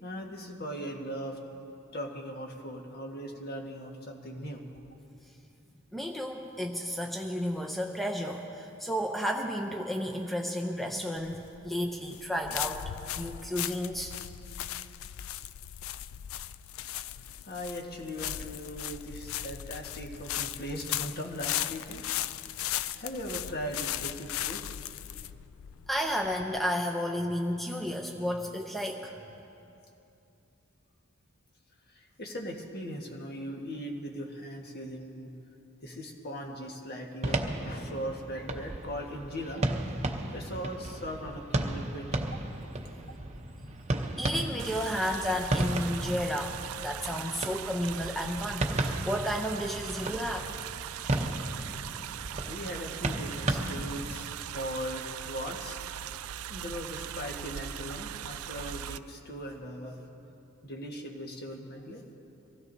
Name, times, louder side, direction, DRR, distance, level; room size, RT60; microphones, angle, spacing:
voice 1, 0.0-1.4 1.9-4.6 16.8-24.7 25.1-25.2 31.9-35.3 35.8-39.7 40.3-42.3 52.0-60.2 60.6-62.0, equal, 50° left, 1 dB, 1.6 m, -39 dB
voice 2, 5.9-14.1 25.9-29.2 44.2-50.5, equal, ahead, 1 dB, 0.6 m, -32 dB
sound 1, 11.2-26.7, left 12 dB, 70° left, 0.3 m, -37 dB
sound 2, 37.2-54.1, right 1 dB, 30° right, 0.8 m, -34 dB
sound 3, 44.6-59.0, right 10 dB, 90° right, 0.4 m, -40 dB
24.0 x 16.0 x 2.8 m, 2.8 s
head